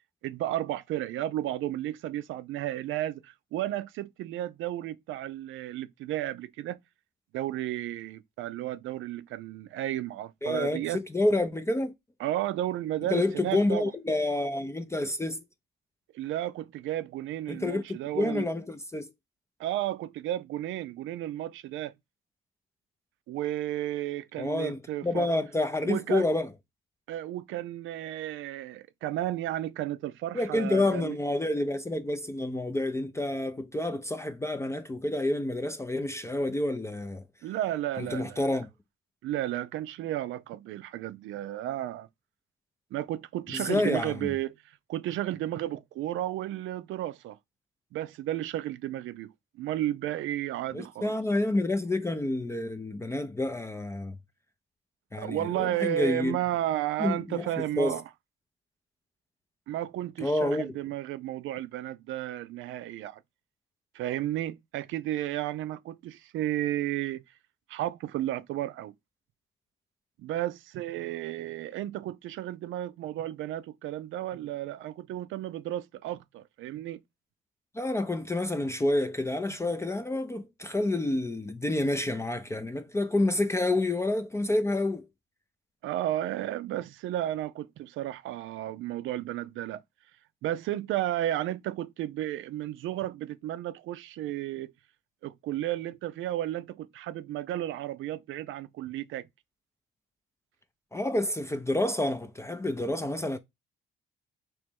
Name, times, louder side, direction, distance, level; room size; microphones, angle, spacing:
voice 1, 0.2-6.8 7.3-11.0 12.2-13.9 16.1-18.5 19.6-21.9 23.3-25.3 25.8-26.3 27.1-31.2 37.4-38.6 39.2-42.1 42.9-47.4 47.9-49.3 49.6-51.1 55.1-58.0 59.7-63.2 63.9-67.2 67.7-68.9 70.2-77.0 85.8-89.8 90.4-94.7 95.2-99.3, right 13 dB, 80° right, 0.4 m, -33 dB
voice 2, 10.4-11.9 13.1-15.4 17.5-19.1 24.4-26.5 30.3-37.2 38.0-38.7 43.5-44.3 50.7-54.2 55.1-56.4 57.0-57.5 57.8-58.0 60.2-60.7 77.7-85.1 100.9-103.4, left 2 dB, 15° left, 0.4 m, -29 dB
3.1 x 3.0 x 3.5 m
cardioid pair, 90°, 20 cm